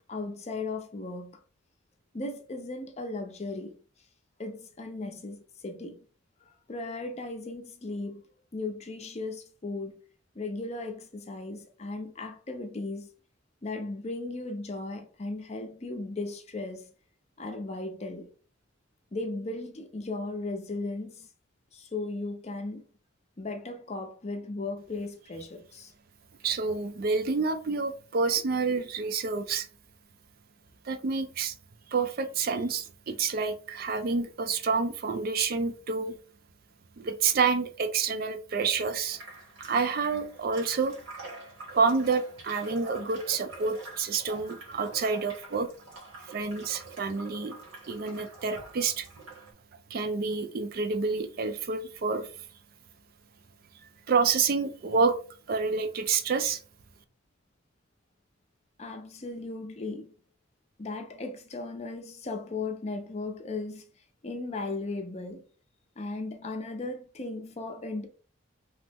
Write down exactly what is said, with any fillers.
outside of work. This isn't a luxury, it's a necessity. Prioritizing sleep, nutritious food, regular exercise, and activities that bring you joy and help you distress are vital. They build your resilience so you can better cope with workplace pressures. So, building up your personal reserves, that makes perfect sense. It's like having a strong foundation to withstand external pressures. I have also found that having a good support system outside of work, friends, family, even a therapist, can be incredibly helpful for processing work related stress. Absolutely. That external support network is invaluable. And another thing for ind-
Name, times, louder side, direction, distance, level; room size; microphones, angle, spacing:
voice 1, 0.1-1.4 2.1-3.7 4.4-6.0 6.7-8.2 8.5-10.0 10.3-13.1 13.6-16.8 17.4-18.3 19.1-21.3 21.7-22.8 23.4-25.9 28.7-28.8 46.6-46.7 58.8-60.1 60.8-63.8 64.2-65.4 66.0-68.1, left 2 dB, 35° left, 0.5 m, -36 dB
voice 2, 26.4-29.7 30.8-31.5 31.9-36.1 37.0-39.2 39.6-41.0 41.7-45.7 46.3-47.5 47.9-49.1 49.9-52.3 54.1-55.1 55.5-56.6, right 5 dB, 45° right, 0.4 m, -28 dB
sound 1, 39.1-49.5, right 3 dB, 75° right, 1.0 m, -46 dB
3.0 x 2.0 x 3.4 m
head